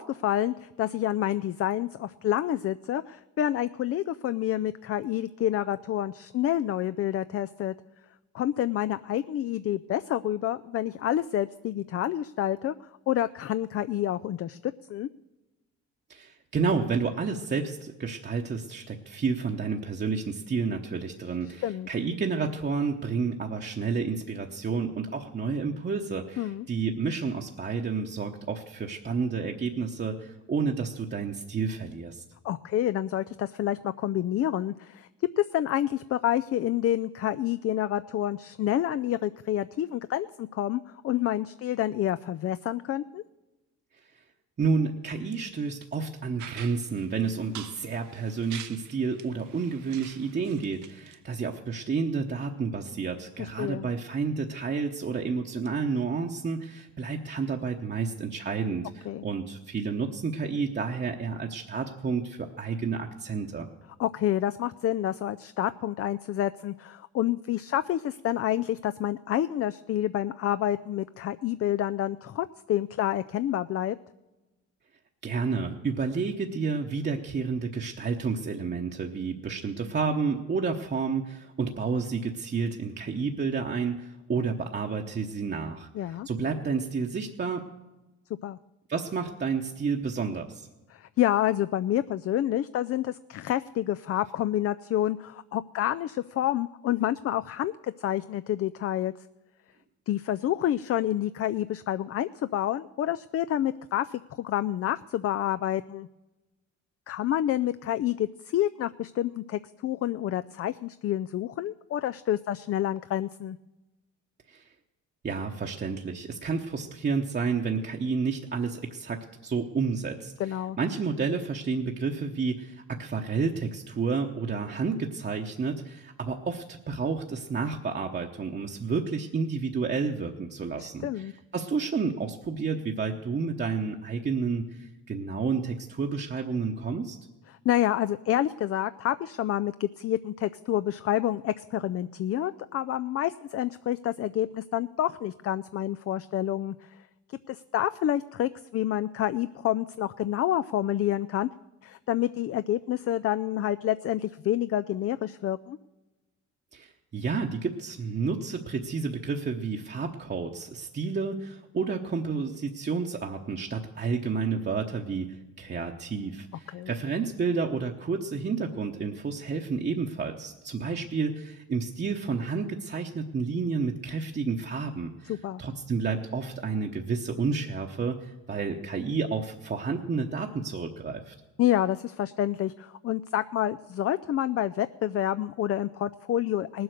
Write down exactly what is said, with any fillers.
Aufgefallen, dass ich an meinen Designs oft lange sitze, während ein Kollege von mir mit K I-Generatoren schnell neue Bilder testet. Kommt denn meine eigene Idee besser rüber, wenn ich alles selbst digital gestalte oder kann K I auch unterstützen? Genau, wenn du alles selbst gestaltest, steckt viel von deinem persönlichen Stil natürlich drin. Stimmt. K I-Generatoren bringen aber schnelle Inspiration und auch neue Impulse. Hm. Die Mischung aus beidem sorgt oft für spannende Ergebnisse, ohne dass du deinen Stil verlierst. Okay, dann sollte ich das vielleicht mal kombinieren. Gibt es denn eigentlich Bereiche, in denen K I-Generatoren schnell an ihre kreativen Grenzen kommen und meinen Stil dann eher verwässern könnten? Nun, K I stößt oft an Grenzen, wenn es um sehr persönlichen Stil oder ungewöhnliche Ideen geht, da sie auf bestehende Daten basiert. Gerade Verstehe. bei feinen Details oder emotionalen Nuancen bleibt Handarbeit meist entscheidend Okay. und viele nutzen K I daher eher als Startpunkt für eigene Akzente. Okay, das macht Sinn, das so als Startpunkt einzusetzen. Und wie schaffe ich es denn eigentlich, dass mein eigener Stil beim Arbeiten mit K I-Bildern dann trotzdem klar erkennbar bleibt? Gerne. Überlege dir wiederkehrende Gestaltungselemente wie bestimmte Farben oder Formen und baue sie gezielt in K I-Bilder ein oder bearbeite sie nach. Ja, So bleibt dein Stil sichtbar. super. Was macht deinen Stil besonders? Ja, also bei mir persönlich, da sind es kräftige Farbkombinationen, organische Formen und manchmal auch handgezeichnete Details. Die versuche ich schon in die K I-Beschreibung einzubauen oder später mit Grafikprogrammen nachzubearbeiten. Kann man denn mit K I gezielt nach bestimmten Texturen oder Zeichenstilen suchen oder stößt das schnell an Grenzen? Ja, verständlich. Es kann frustrierend sein, wenn K I nicht alles exakt so umsetzt. Genau. Manche Modelle verstehen Begriffe wie Aquarelltextur oder handgezeichnet, aber oft braucht es Nachbearbeitung, um es wirklich individuell wirken zu lassen. Stimmt. Hast du schon ausprobiert, wie weit du mit deinen eigenen genauen Texturbeschreibungen kommst? Naja, also ehrlich gesagt habe ich schon mal mit gezielten Texturbeschreibungen experimentiert, aber meistens entspricht das Ergebnis dann doch nicht ganz meinen Vorstellungen. Gibt es da vielleicht Tricks, wie man K I-Prompts noch genauer formulieren kann, damit die Ergebnisse dann halt letztendlich weniger generisch wirken? Ja, die gibt's. Nutze präzise Begriffe wie Farbcodes, Stile oder Kompositionsarten statt allgemeine Wörter wie kreativ. Okay. Referenzbilder oder kurze Hintergrundinfos helfen ebenfalls, zum Beispiel im Stil von handgezeichneten Linien mit kräftigen Farben. Super. Trotzdem bleibt oft eine gewisse Unschärfe, weil K I auf vorhandene Daten zurückgreift. Ja, das ist verständlich. Und sag mal, sollte man bei Wettbewerben oder im Portfolio ei-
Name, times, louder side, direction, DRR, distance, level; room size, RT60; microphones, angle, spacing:
voice 1, 0.0-7.7 8.3-12.7 13.1-15.1 21.6-21.9 26.4-26.6 32.4-35.1 35.4-43.2 53.4-53.9 59.1-59.2 64.0-74.0 85.9-86.3 88.4-88.6 90.9-99.1 100.1-106.1 107.1-113.6 120.4-120.8 130.8-131.3 137.7-146.7 147.5-151.5 151.8-155.8 166.7-166.9 175.3-175.6 181.6-186.8, left 12 dB, 50° left, 13 dB, 0.4 m, -28 dB
voice 2, 16.1-32.2 44.6-63.7 75.2-87.6 88.9-90.7 114.5-114.6 115.2-137.2 156.7-181.3, right 5 dB, 35° right, 1 dB, 1.0 m, -30 dB
sound 1, 46.4-51.1, right 10 dB, 75° right, 0.9 m, -45 dB
18.5 x 7.9 x 6.6 m, 1.1 s
cardioid pair, 90°, 30 cm